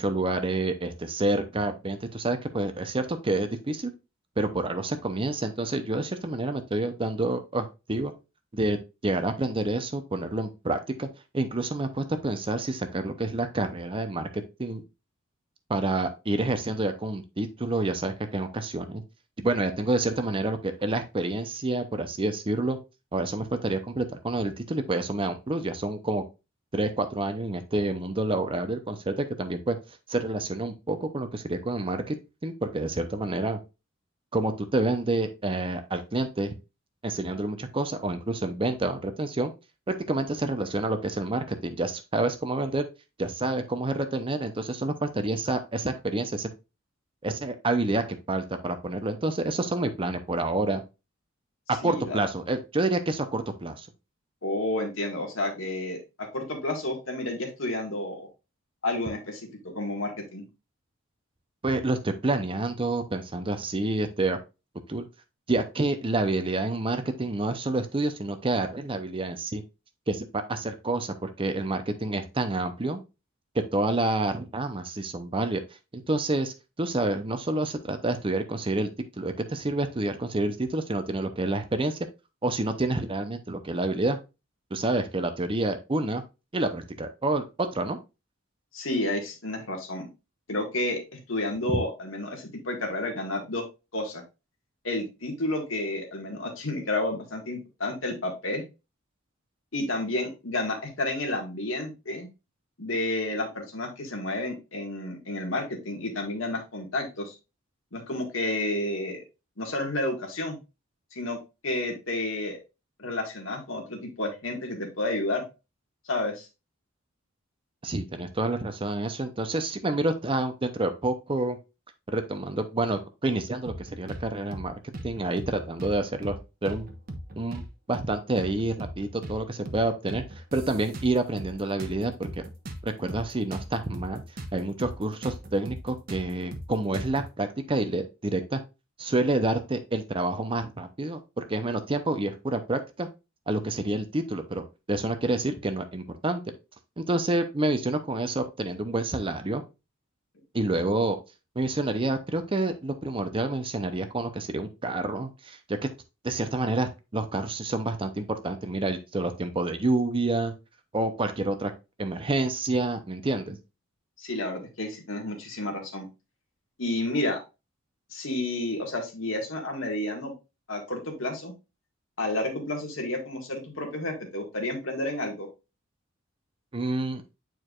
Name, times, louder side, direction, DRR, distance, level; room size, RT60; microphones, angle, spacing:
voice 1, 0.0-3.9 4.4-8.1 8.5-11.1 11.3-14.8 15.7-19.0 19.4-22.8 23.1-26.2 26.7-29.8 30.1-32.2 32.4-33.6 34.3-36.5 37.0-39.5 39.9-42.9 43.2-46.5 47.2-50.8 51.7-53.9 61.6-64.4 64.9-65.1 65.5-69.6 70.1-73.0 73.5-75.6 75.9-78.9 79.2-82.1 82.4-84.2 84.7-86.2 86.5-88.0 117.8-121.6 122.1-126.9 127.4-132.4 132.8-134.2 134.5-138.6 139.0-143.1 143.5-146.4 147.0-149.6 150.5-151.2 151.6-155.9 156.2-160.5 160.9-161.7 162.0-163.6 176.7-177.2, right 2 dB, 25° right, 9 dB, 0.7 m, -28 dB
voice 2, 51.8-52.2 54.4-58.3 58.8-59.5 59.7-60.4 88.7-90.1 90.5-93.6 93.9-94.2 94.8-98.6 99.7-102.3 102.8-107.3 107.9-109.2 109.6-110.6 111.1-111.4 111.6-112.6 113.0-115.4 116.1-116.5 164.2-166.1 166.8-167.4 168.1-170.3 170.7-171.5 172.2-175.5, left 2 dB, 75° left, 3 dB, 1.9 m, -31 dB
sound 1, 123.7-124.2 124.5-124.7 124.9-126.0 126.2-126.4 126.7-127.7 127.9-128.1 128.4-129.4 129.7-129.8 130.1-131.5 131.8-134.5 134.8-135.0 135.2-137.3, right 1 dB, 45° right, 1.0 m, -38 dB
8.7 x 4.6 x 2.4 m, 0.27 s
head